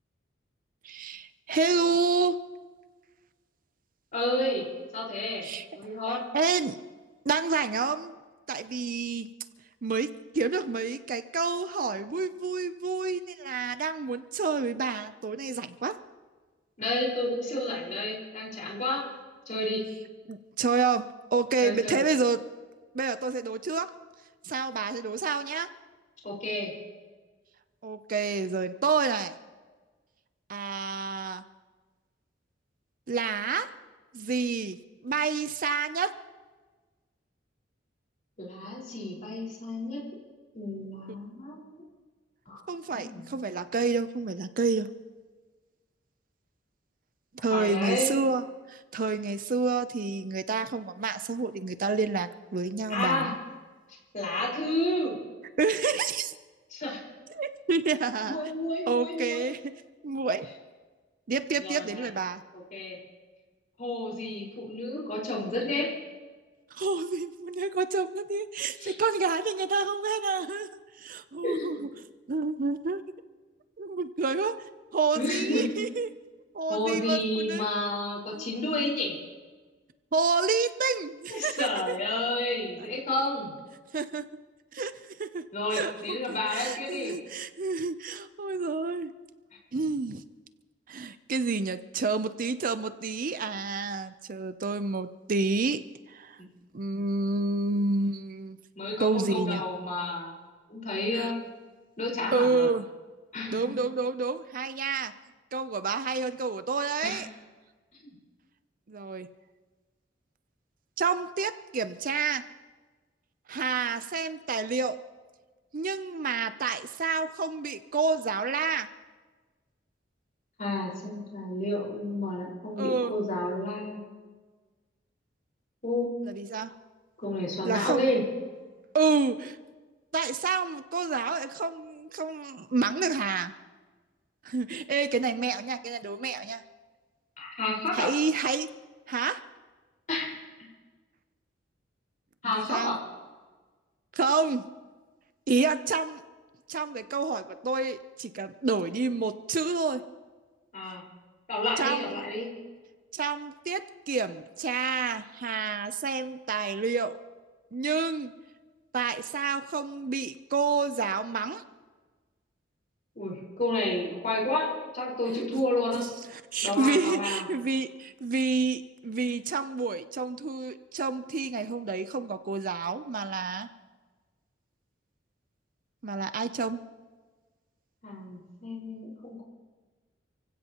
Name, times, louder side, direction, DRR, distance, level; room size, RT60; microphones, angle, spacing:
voice 1, 0.8-2.3 5.4-5.7 6.1-6.8 7.3-8.2 8.5-9.3 9.8-16.0 20.3-22.4 22.9-23.9 24.4-25.7 27.8-29.3 30.5-31.4 33.1-33.7 34.1-34.8 35.0-36.1 42.7-44.9 47.4-53.4 55.6-56.3 57.3-58.4 58.9-59.6 60.0-60.5 61.3-62.4 66.7-70.7 71.0-71.9 72.3-73.0 73.8-74.5 74.9-76.1 76.5-77.7 78.4-78.5 80.1-82.0 82.8-82.9 83.9-84.2 84.7-84.9 85.2-85.4 85.7-89.1 89.7-90.2 90.9-95.8 96.1-96.4 96.7-98.6 99.0-99.6 101.1-101.3 102.3-102.9 103.5-105.1 105.5-107.3 108.9-109.3 111.0-112.4 113.5-115.0 115.7-118.9 122.8-123.1 126.3-126.7 127.6-128.1 128.9-129.6 130.1-133.5 134.4-136.6 137.9-138.7 139.1-139.4 142.4-143.0 144.2-144.6 145.5-146.2 146.7-150.0 151.8-152.3 153.1-157.2 157.7-158.3 158.9-161.6 165.5-165.6 165.9-173.7 176.0-176.8, right 4 dB, 50° right, 12 dB, 0.6 m, -29 dB
voice 2, 4.1-4.6 4.9-5.5 5.7-6.2 16.8-19.0 19.5-19.8 21.6-22.0 26.2-26.7 38.4-40.0 40.5-41.8 42.5-42.6 42.9-43.2 47.5-48.1 52.9-53.3 54.1-55.2 56.7-57.0 58.3-59.5 61.6-62.1 62.5-63.0 63.8-65.9 68.8-68.9 71.4-71.8 75.1-75.7 76.7-79.2 81.3-83.5 85.5-87.2 96.4-96.5 98.7-100.3 100.7-101.4 102.0-102.7 103.3-103.6 107.0-107.2 108.0-108.1 120.6-124.0 125.8-126.1 127.2-128.2 137.4-138.1 140.1-140.3 142.4-143.0 150.7-151.0 151.5-152.5 163.1-166.0 166.6-167.4 178.0-179.4, left 1 dB, 45° left, -2 dB, 4.9 m, -31 dB
30.0 x 16.0 x 3.0 m, 1.3 s
head